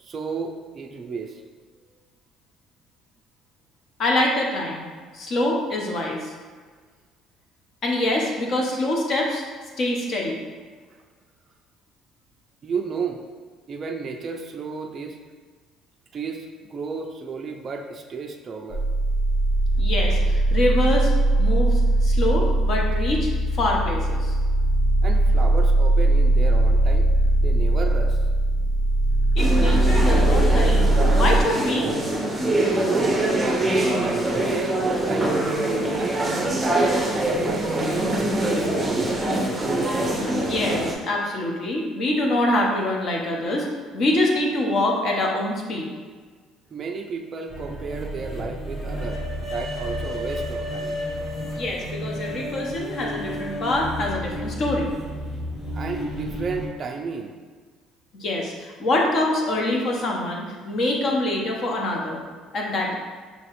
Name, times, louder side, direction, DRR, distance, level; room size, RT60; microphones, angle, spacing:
voice 1, 0.0-1.4 12.6-13.2 13.7-15.2 16.1-18.8 25.0-27.1 27.4-28.2 32.8-35.6 36.0-39.5 46.7-51.0 55.7-57.3, right 5 dB, 30° right, 2 dB, 0.3 m, -33 dB
voice 2, 4.0-4.9 5.1-6.3 7.8-9.4 9.8-10.4 19.8-21.1 21.4-24.4 29.4-30.9 31.1-31.9 40.3-43.7 43.9-45.9 51.6-54.9 58.2-62.2 62.5-62.9, left 1 dB, 45° left, -1 dB, 0.8 m, -25 dB
sound 1, 18.7-31.4, right 1 dB, 80° left, 0.9 m, -20 dB
sound 2, 29.4-40.9, right 1 dB, 10° right, 0.7 m, -24 dB
sound 3, 47.5-56.7, equal, 15° left, 1.0 m, -31 dB
5.6 x 3.0 x 3.0 m, 1.5 s
cardioid pair, 155°, 0 cm